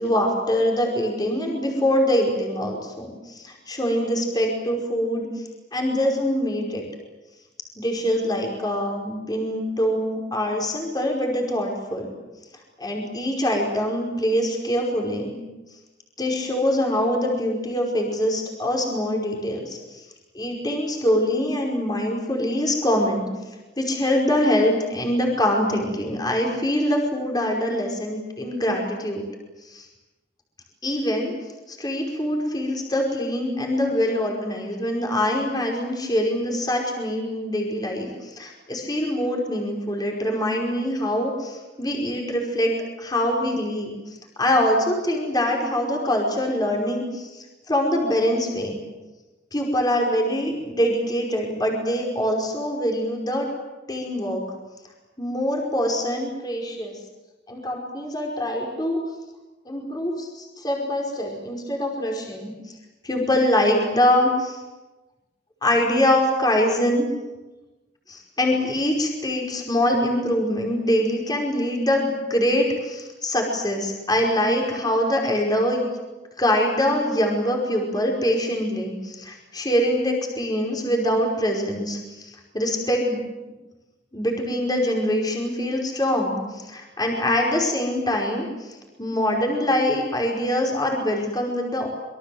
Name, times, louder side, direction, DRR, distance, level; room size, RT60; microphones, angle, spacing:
voice 1, 0.0-5.3 5.7-6.8 7.8-12.1 12.8-15.4 16.2-20.1 20.3-23.3 23.8-29.2 29.7-29.9 30.8-31.3 31.7-43.9 44.4-48.8 49.5-53.5 53.9-54.4 55.2-57.0 57.5-59.0 59.7-62.5 63.0-64.6 65.6-67.1 68.1-75.9 76.4-83.2 84.1-91.9, left 1 dB, 20° left, 0 dB, 5.2 m, -24 dB
26.5 x 24.0 x 7.9 m, 1.1 s
head